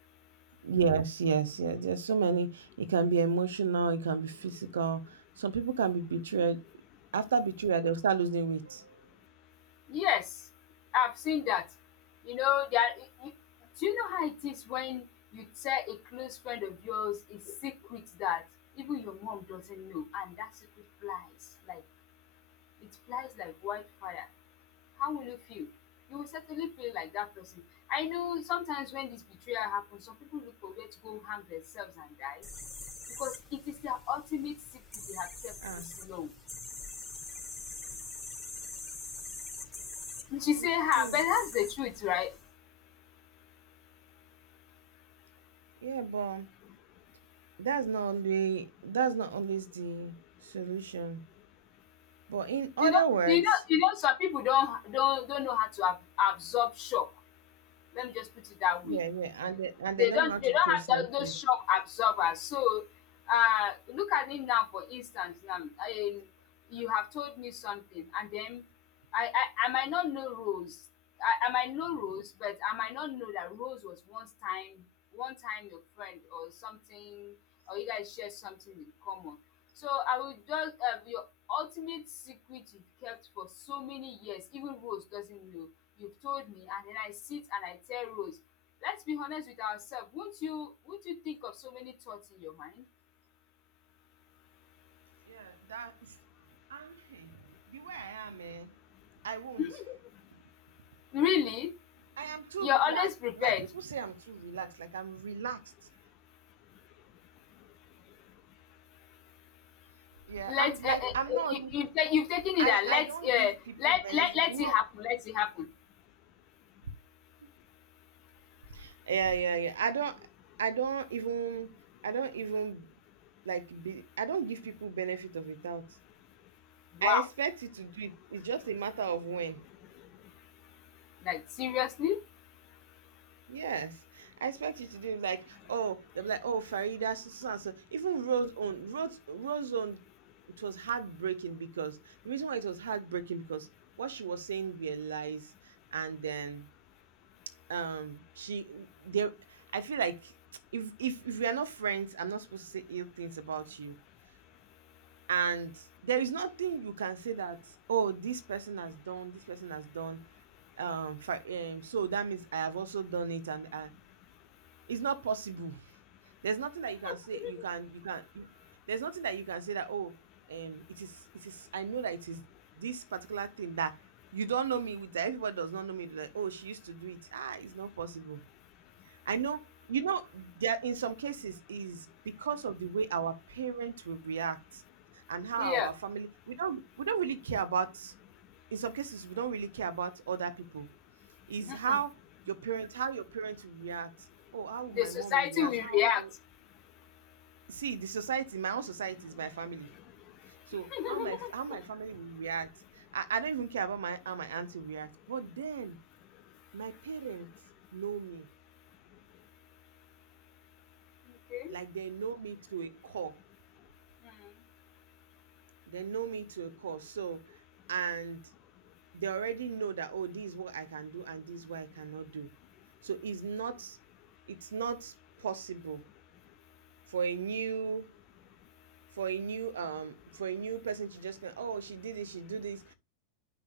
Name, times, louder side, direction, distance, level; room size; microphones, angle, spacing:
voice 1, 0.6-6.6 7.1-9.0 35.6-35.9 41.0-41.2 45.8-46.5 47.6-50.1 50.4-51.2 52.3-53.4 58.9-60.4 60.7-61.3 95.3-96.1 96.7-97.3 97.7-98.7 99.2-99.7 102.2-103.1 103.4-105.6 110.3-111.7 112.6-113.5 113.9-114.7 118.7-120.2 120.6-121.7 122.0-122.9 123.4-125.9 127.0-129.6 133.5-140.0 140.6-143.7 144.0-145.5 145.9-146.7 147.7-150.3 150.7-154.0 155.3-160.2 160.8-163.9 164.9-165.8 166.4-168.5 168.9-170.1 170.5-172.4 172.8-174.0 174.3-178.4 179.2-179.6 179.9-184.8 185.3-188.1 188.7-190.9 191.5-192.1 192.5-194.1 194.5-196.3 197.7-199.9 200.7-202.7 203.0-206.0 206.7-207.5 207.9-208.5 211.7-213.3 215.9-217.4 217.9-218.4 219.1-222.5 223.0-224.0 224.5-225.1 225.4-226.0 227.1-228.1 229.2-232.9, right 6 dB, 65° right, 1.0 m, -34 dB
voice 2, 9.9-10.2 10.9-11.6 12.3-13.3 13.8-15.0 15.3-18.4 18.8-20.5 21.0-21.2 21.7-21.8 23.1-24.2 25.0-25.7 26.1-27.3 27.9-29.2 29.5-29.8 30.3-32.4 33.2-33.3 33.8-34.5 35.1-35.5 36.0-36.3 40.3-42.3 52.8-57.1 58.0-58.3 58.6-59.0 60.0-62.8 63.3-66.2 66.7-68.6 69.1-70.7 71.2-74.7 75.2-75.7 76.0-77.3 77.7-78.5 79.1-79.3 79.8-81.2 81.5-82.0 82.5-82.6 83.0-85.7 86.2-88.3 88.8-92.7 99.6-99.9 101.1-101.7 102.6-103.6 110.5-115.7 127.0-127.3 131.2-132.2 167.0-167.5 185.6-185.9 191.7-192.0 194.9-196.2 200.9-201.8 211.5-211.7, left 11 dB, 40° left, 1.2 m, -31 dB
sound 1, 32.4-42.4, left 3 dB, 10° left, 2.8 m, -44 dB
10.0 x 6.0 x 2.5 m
figure-of-eight pair, 90°, 0 cm